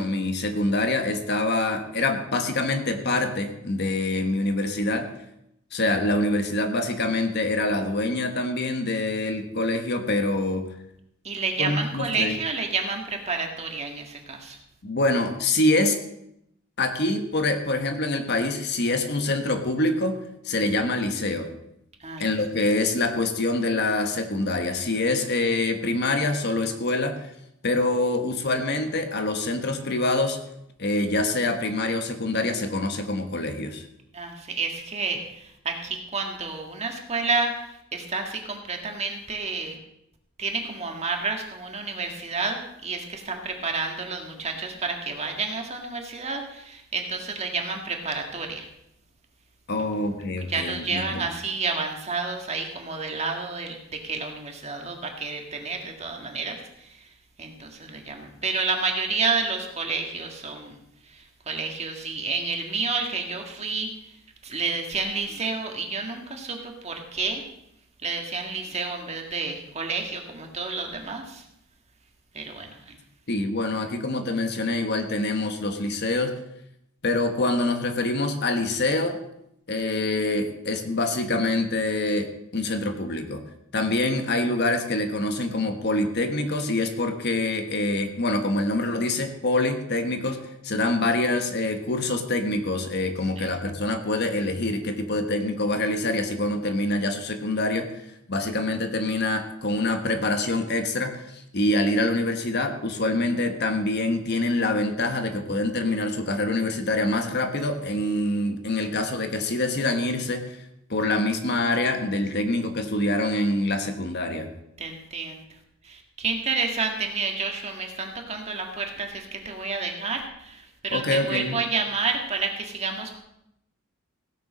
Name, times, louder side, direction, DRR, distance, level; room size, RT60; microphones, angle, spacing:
voice 1, 0.0-5.1 5.7-10.7 11.6-12.4 14.8-16.0 16.8-20.2 20.4-21.5 22.2-27.3 27.6-30.4 30.8-33.8 49.7-51.3 73.3-76.4 77.0-79.2 79.7-83.4 83.7-97.9 98.3-110.6 110.9-114.5 120.9-121.6, left 2 dB, 55° left, 7 dB, 1.3 m, -25 dB
voice 2, 11.2-14.6 22.0-22.4 34.1-39.8 40.4-48.7 49.8-50.1 50.5-57.1 57.4-60.8 61.1-63.9 64.4-67.4 68.0-71.4 72.3-73.0 93.4-93.5 114.8-115.4 115.8-123.2, right 4 dB, 30° right, 3 dB, 1.9 m, -30 dB
16.5 x 6.9 x 6.4 m, 0.79 s
head